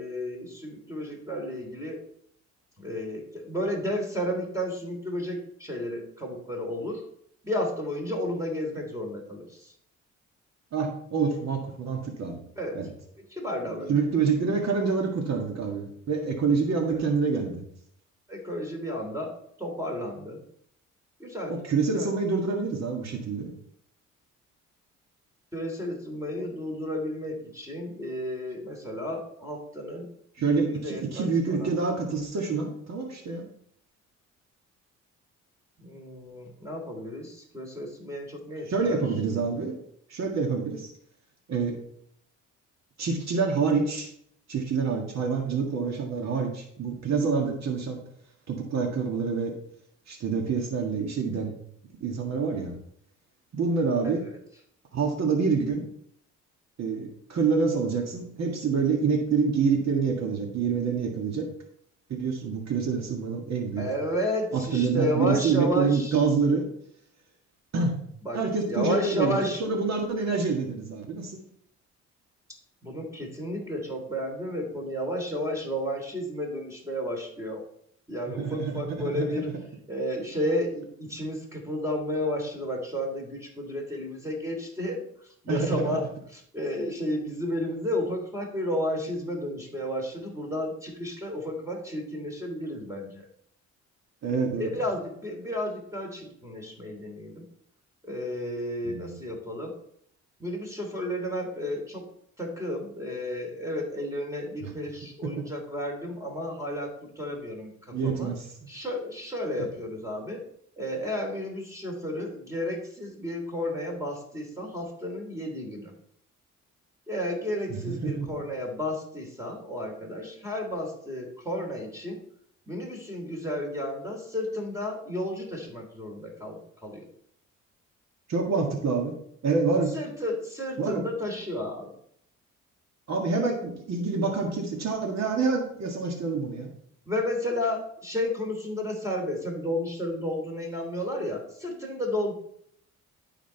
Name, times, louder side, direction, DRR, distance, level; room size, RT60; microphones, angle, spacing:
voice 1, 0.0-2.0 2.8-7.0 7.4-9.7 12.5-12.8 13.2-14.0 18.3-19.3 19.6-20.4 21.2-21.5 21.9-22.1 25.5-30.1 30.4-31.7 35.8-39.0 54.3-54.4 63.8-66.2 68.2-68.4 68.6-69.7 72.8-77.6 78.1-79.5 79.9-85.0 85.4-86.0 86.3-93.2 94.6-97.4 98.0-99.7 100.4-102.0 102.4-108.3 108.7-110.4 110.8-115.9 117.1-122.2 122.7-127.0 129.9-131.9 137.1-142.3, left 1 dB, 10° right, 0 dB, 3.1 m, -32 dB
voice 2, 10.7-12.4 12.7-12.9 13.9-17.6 21.5-23.5 30.4-33.5 38.7-39.8 40.1-40.9 41.5-41.7 43.0-44.1 44.5-48.0 48.5-49.5 50.1-51.5 52.0-52.8 53.5-54.2 54.9-55.9 56.8-61.5 62.1-63.9 64.5-66.7 67.7-68.0 68.3-71.4 78.3-79.3 85.5-85.8 94.2-94.7 98.8-99.2 104.6-104.7 107.9-108.5 117.7-118.3 128.3-129.2 129.4-129.9 130.8-131.0 133.1-136.7, right 5 dB, 60° right, 2 dB, 1.8 m, -27 dB
11.5 x 5.0 x 4.5 m, 0.67 s
cardioid pair, 90°, 30 cm